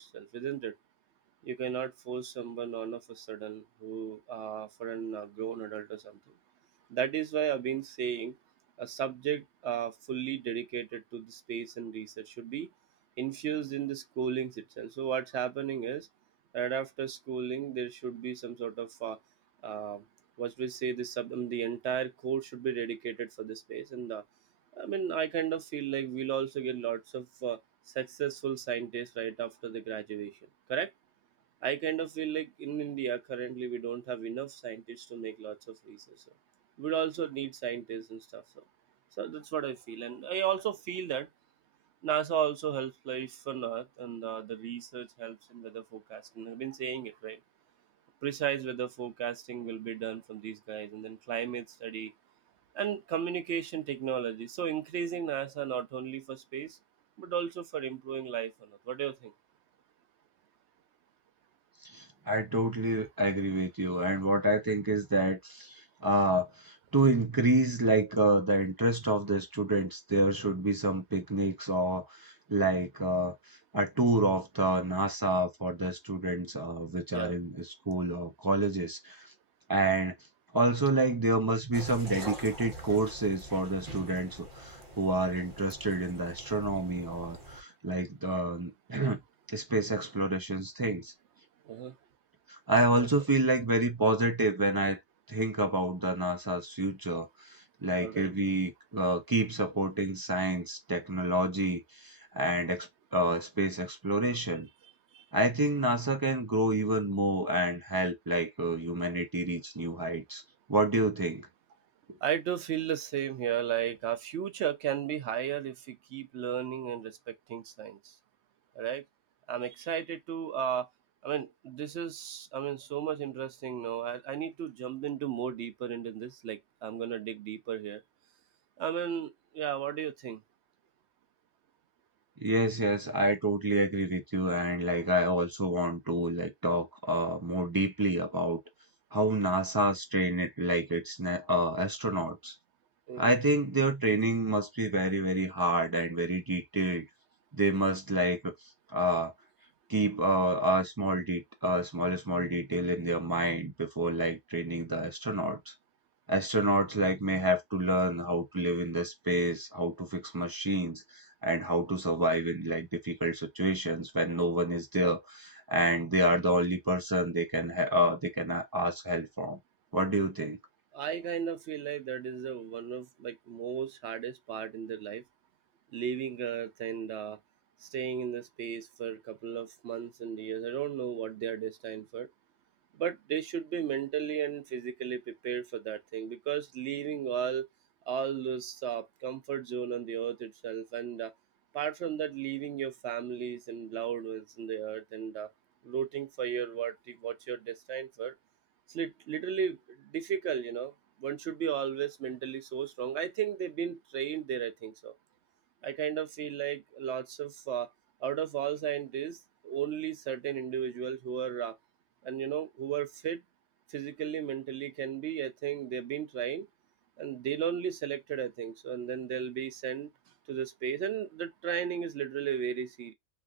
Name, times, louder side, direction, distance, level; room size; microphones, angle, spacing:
voice 1, 0.1-0.7 1.4-6.2 6.9-8.3 8.8-12.7 13.2-16.1 16.5-19.2 19.6-20.0 20.4-24.2 24.8-27.6 28.0-30.3 30.7-30.9 31.6-35.6 35.9-36.0 36.8-38.4 39.2-41.3 42.0-47.4 48.2-52.1 52.7-56.8 57.2-59.3 77.1-77.3 91.7-91.9 93.0-93.1 98.0-98.3 112.2-118.0 118.8-119.0 119.5-120.9 121.2-128.0 128.8-130.4 143.1-143.4 170.9-175.2 175.9-177.4 177.8-182.3 183.0-187.6 188.1-191.3 191.7-195.5 195.8-198.3 198.9-199.8 200.1-200.9 201.2-205.1 205.8-207.9 208.2-209.4 209.6-211.7 212.2-213.4 213.9-216.7 217.2-220.1 220.5-223.1, right 9 dB, 75° right, 0.9 m, -34 dB
voice 2, 61.9-73.3 73.7-79.3 79.7-80.1 80.5-89.2 89.5-91.1 92.7-95.0 95.3-104.7 105.3-110.4 110.7-111.5 112.1-112.2 132.4-138.6 139.1-142.5 143.2-147.1 147.5-148.5 148.9-149.3 149.9-155.7 156.3-169.6 169.9-170.6, right 1 dB, 30° right, 0.4 m, -28 dB
water drain from large metal sink gurgle pipe, 81.7-87.6, right 1 dB, 50° right, 1.4 m, -45 dB
3.3 x 2.5 x 2.3 m
omnidirectional pair, 1.2 m